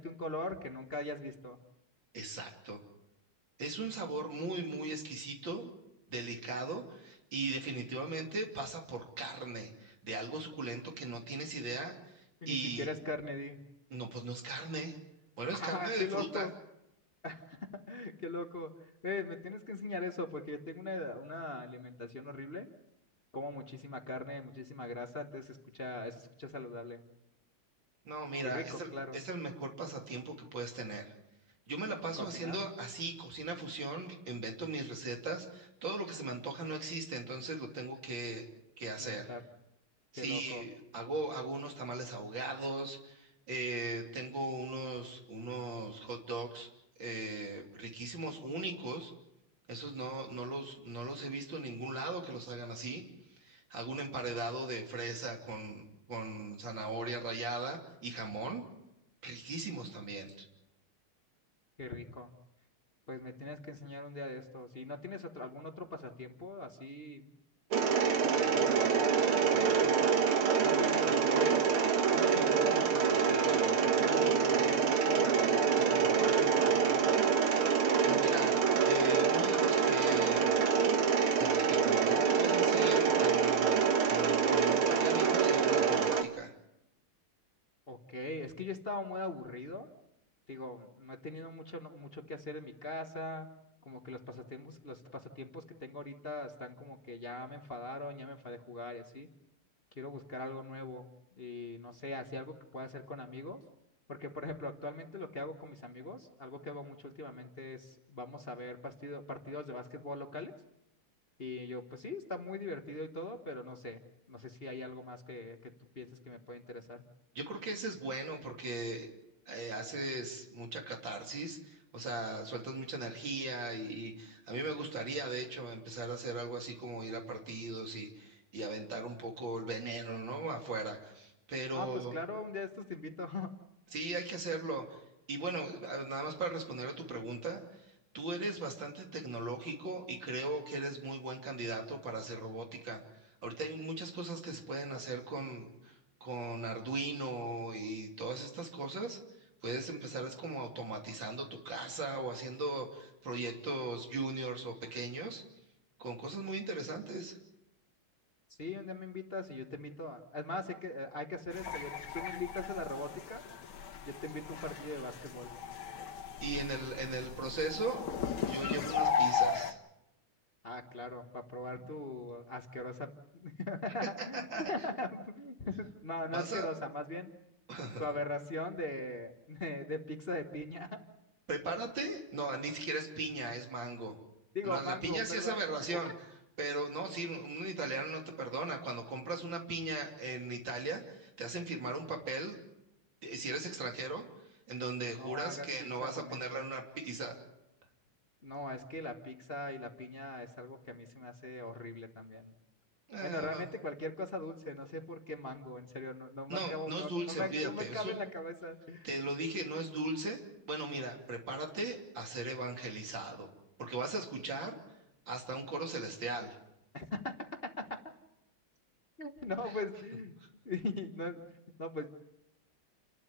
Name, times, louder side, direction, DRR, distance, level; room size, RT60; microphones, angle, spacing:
voice 1, 0.0-1.6 12.4-13.6 15.5-16.5 17.2-17.6 17.9-18.7 19.0-22.7 23.3-27.0 28.4-29.2 32.2-32.6 39.0-39.4 40.1-40.6 61.8-62.3 63.1-67.3 68.4-70.0 70.6-71.7 72.1-77.1 87.9-89.9 90.5-93.5 93.8-99.3 100.0-101.1 101.4-103.6 104.1-110.5 111.4-114.0 114.3-115.7 116.0-117.0 131.7-133.5 158.6-163.4 164.0-165.5 170.6-177.3 178.0-181.0 184.5-185.6 195.2-196.6 198.4-202.5 203.2-209.1 216.9-217.3 219.2-220.3 220.6-221.4 221.8-222.1, left 2 dB, 30° left, 6 dB, 1.3 m, -41 dB
voice 2, 2.1-2.8 3.6-5.7 6.1-12.9 13.9-15.0 15.4-16.5 28.1-31.1 31.7-38.5 38.8-39.3 40.1-46.7 47.0-49.1 49.7-53.0 53.4-58.6 59.2-60.5 78.0-78.6 78.8-80.5 81.4-83.8 84.1-86.6 117.4-119.1 119.5-132.1 133.9-135.0 135.3-137.9 138.1-146.0 146.2-149.2 149.6-155.4 156.0-157.4 166.4-168.1 168.5-169.8 174.3-174.6 176.3-176.7 177.7-178.0 181.5-184.2 184.6-186.3 186.6-192.6 193.2-194.2 194.7-197.3 203.1-203.7 206.5-208.1 209.0-213.5 213.8-214.7 215.3-216.6, right 2 dB, 60° right, 3 dB, 3.7 m, -38 dB
Mechanisms, 67.7-86.2, right 6 dB, 80° right, 2.3 m, -27 dB
sound 1, 161.5-169.7, left 7 dB, 70° left, 2.1 m, -36 dB
29.5 x 12.0 x 9.7 m, 0.86 s
omnidirectional pair, 2.3 m